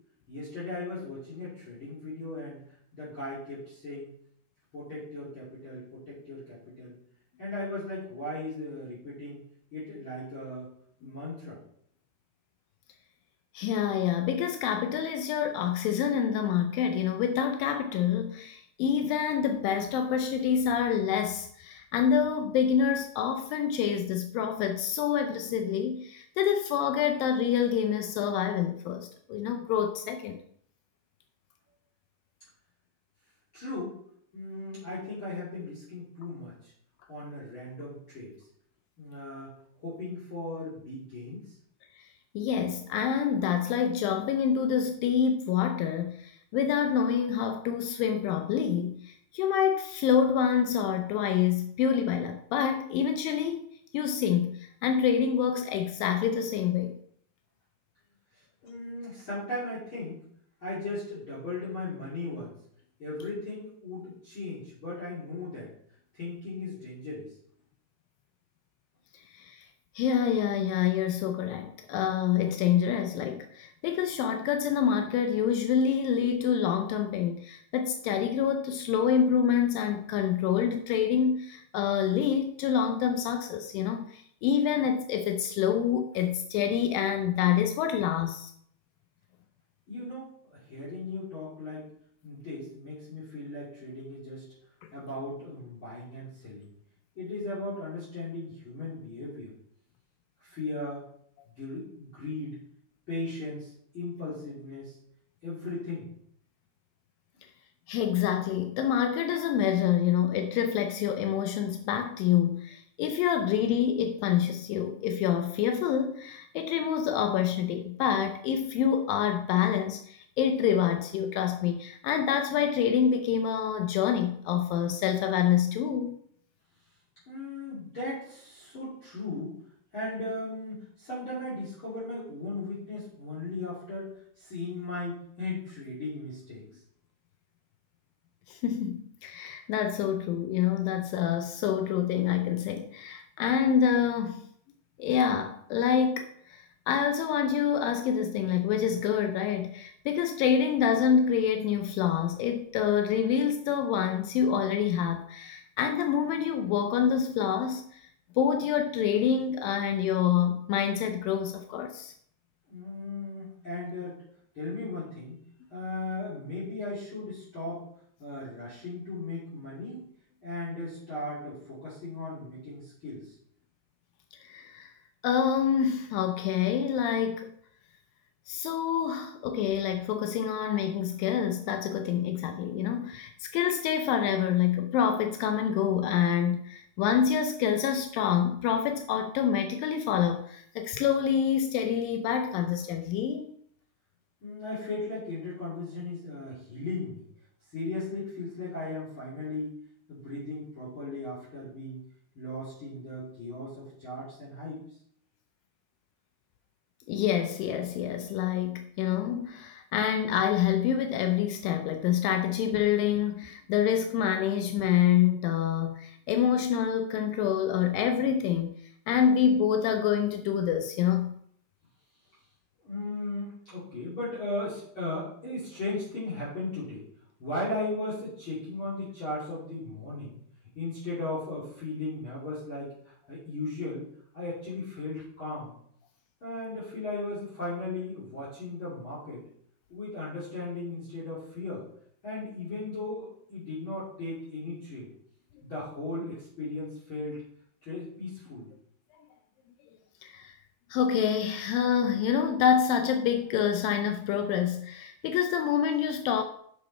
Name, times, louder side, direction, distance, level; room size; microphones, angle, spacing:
voice 1, 0.3-2.6 2.9-4.1 4.7-6.9 7.4-9.4 9.7-10.7 11.0-11.6 33.5-34.0 34.3-36.7 37.1-38.3 39.0-39.5 39.8-41.5 58.3-60.2 60.6-62.5 63.0-65.7 66.1-67.3 89.9-91.9 92.2-94.4 94.9-96.6 97.1-99.5 100.4-101.1 101.4-102.6 103.1-105.0 105.4-106.1 127.3-129.6 129.9-136.8 162.7-164.1 164.5-165.4 165.7-167.9 168.2-170.1 170.4-173.4 194.4-197.2 197.7-199.7 200.1-202.0 202.3-204.8 222.8-227.0 227.4-230.4 230.7-234.0 234.3-235.7 236.4-239.4 239.9-241.8 242.2-245.1 245.6-247.4 247.8-248.7, left 2 dB, 35° left, 3.2 m, -37 dB
voice 2, 13.5-30.4 42.0-42.1 42.4-53.7 53.9-57.0 69.3-69.7 70.0-88.5 107.9-126.2 138.5-144.4 145.0-158.0 158.4-162.1 174.4-174.9 175.2-177.5 178.5-193.5 207.1-218.7 219.1-221.3 250.2-250.6 250.9-256.4, left 9 dB, 85° left, 2.0 m, -27 dB
8.0 x 6.4 x 4.2 m
omnidirectional pair, 4.7 m